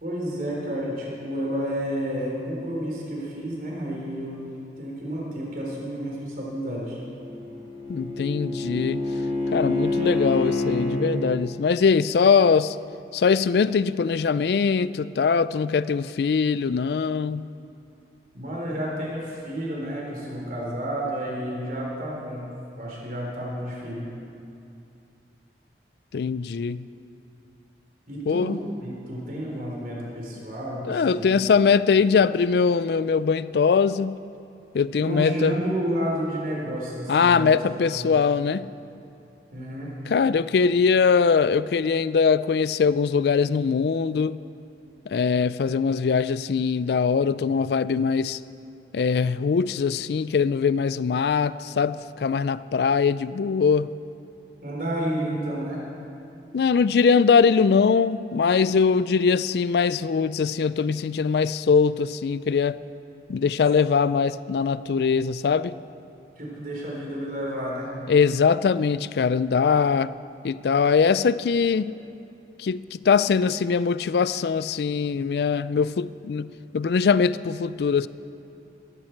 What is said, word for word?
Pois é, cara, tipo, ela é, é um compromisso que eu fiz, né? Aí eu tenho que manter, porque eu assumi uma responsabilidade. Entendi. Cara, muito legal isso aí, de verdade. Mas e aí, só, só isso mesmo tem de planejamento, tal? Tu não quer ter um filho, não? Mano, eu já tenho filho, né? Que eu sou casado, aí já tá bom. Eu acho que já tá bom de filho. Entendi. E tu? Pô, E tu tem alguma meta pessoal, é, eu tenho essa assim? meta aí de abrir meu, meu, meu banho tosa. Eu tenho Não, meta. tirando o lado de negócios, assim, Ah, meta negócio pessoal. pessoal, né? Uhum. Cara, eu queria, eu queria ainda conhecer alguns lugares no mundo, é, fazer umas viagens assim da hora. Eu tô numa vibe mais é, roots, assim, querendo ver mais o mato, sabe? Ficar mais na praia de boa. Andarilho, então, né? Não, eu não diria andarilho não, mas eu diria assim mais roots, assim. Eu tô me sentindo mais solto, assim. Eu queria me deixar levar mais na natureza, sabe? Tipo, deixa a vida me levar, né? Exatamente, cara, andar e tal. É essa que, que, que tá sendo assim minha motivação, assim, minha, meu, fu- meu planejamento pro futuro.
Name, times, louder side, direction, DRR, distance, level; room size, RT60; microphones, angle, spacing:
voice 1, 0.0-4.5 4.8-7.0 18.3-24.1 28.1-31.4 35.0-37.6 37.9-38.1 39.5-39.9 54.6-55.8 66.4-67.9, equal, 50° right, -3 dB, 3.7 m, -31 dB
Bowed string instrument, 7.0-11.0, left 2 dB, 30° right, 4.1 m, -27 dB
voice 2, 7.9-9.0 9.5-12.8 13.1-17.5 26.1-26.9 28.3-28.6 30.9-34.2 34.7-35.6 37.1-38.7 40.1-44.4 45.1-48.4 48.9-53.9 56.5-62.8 63.3-65.8 68.1-70.1 70.4-71.9 72.6-78.1, left 5 dB, 65° left, 17 dB, 0.3 m, -22 dB
16.5 x 14.5 x 4.5 m, 2.7 s
head